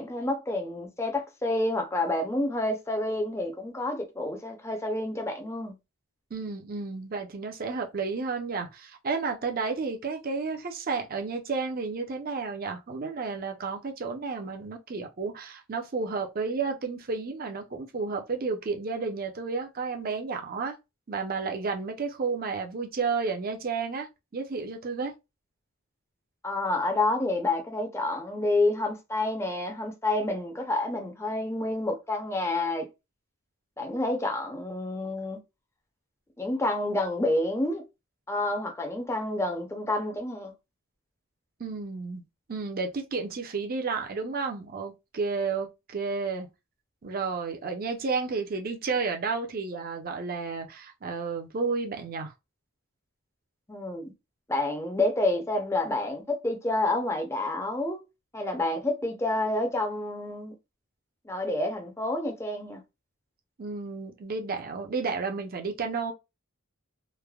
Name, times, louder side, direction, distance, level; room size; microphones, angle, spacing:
voice 1, 0.0-5.7 26.4-32.9 33.8-35.4 36.4-37.8 38.3-40.5 53.7-54.1 54.5-58.0 58.3-60.5 61.2-62.8, left 2 dB, 10° left, 0.5 m, -29 dB
voice 2, 6.3-20.7 21.1-24.1 24.3-25.1 41.6-42.2 42.5-46.5 47.0-52.3 63.6-66.1, right 4 dB, 40° right, 0.5 m, -32 dB
3.2 x 2.1 x 2.2 m
head